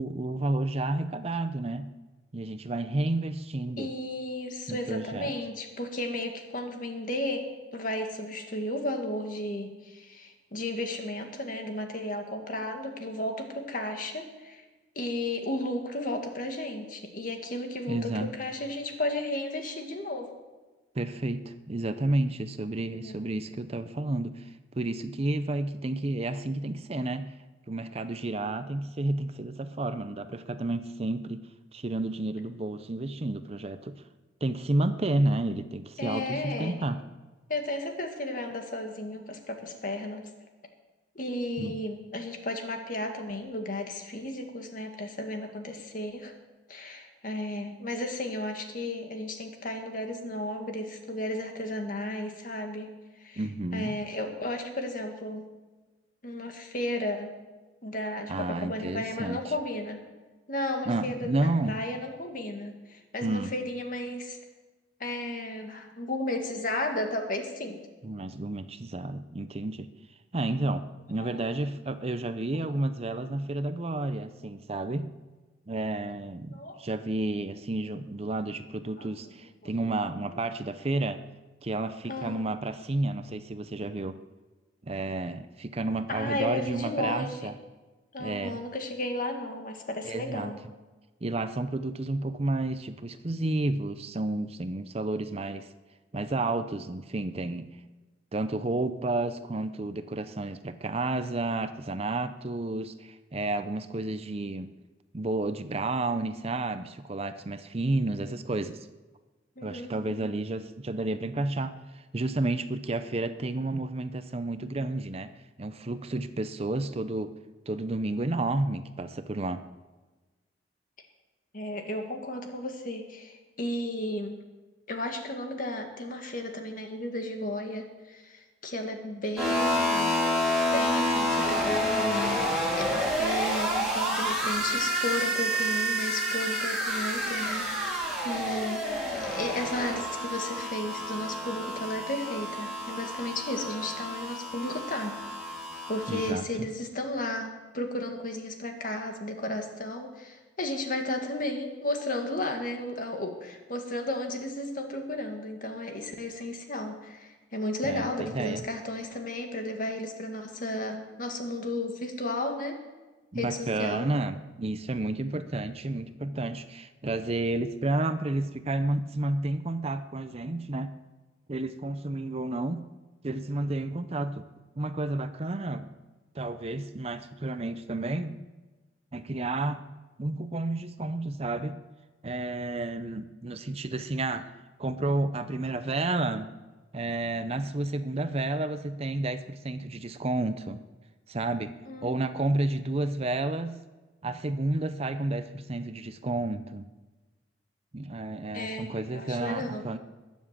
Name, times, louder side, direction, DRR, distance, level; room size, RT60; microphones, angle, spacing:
voice 1, 0.0-1.9 2.3-3.9 4.7-5.3 17.9-18.3 20.9-27.3 27.7-31.4 31.7-34.0 34.4-37.0 41.6-41.7 53.4-54.0 58.3-59.4 60.9-61.8 63.2-63.5 68.0-69.9 70.3-70.8 71.1-75.1 75.7-81.2 81.6-84.2 84.8-87.6 88.2-88.6 90.0-90.5 91.2-95.7 96.1-97.7 98.3-104.7 105.1-108.9 109.6-115.3 115.6-117.3 117.7-119.6 146.1-146.4 157.8-158.6 163.3-170.9 171.5-172.8 173.2-174.4 174.8-175.9 176.3-178.3 179.1-179.8 180.2-181.8 182.2-184.5 184.8-186.5 186.9-190.8 191.3-191.7 192.0-193.8 194.2-196.9 197.9-200.0, right 2 dB, 35° right, 11 dB, 0.6 m, -31 dB
voice 2, 3.8-14.6 15.0-20.3 22.9-23.2 36.0-36.8 37.5-40.3 41.2-46.3 46.7-52.9 53.2-53.4 53.7-55.4 56.2-57.3 57.8-60.0 60.5-64.4 65.0-67.8 71.2-71.3 76.5-76.8 79.0-79.1 79.6-79.7 82.1-82.5 86.1-87.5 88.1-90.6 109.6-110.3 121.5-124.3 124.9-130.1 130.7-132.4 132.8-132.9 133.2-137.9 138.2-145.1 145.9-162.8 163.4-164.1 191.9-192.5 198.5-199.8, left 1 dB, 50° left, 4 dB, 2.0 m, -34 dB
sound 1, 129.4-146.3, equal, 5° right, 3.9 m, -29 dB
21.0 x 7.3 x 7.5 m, 1.2 s
head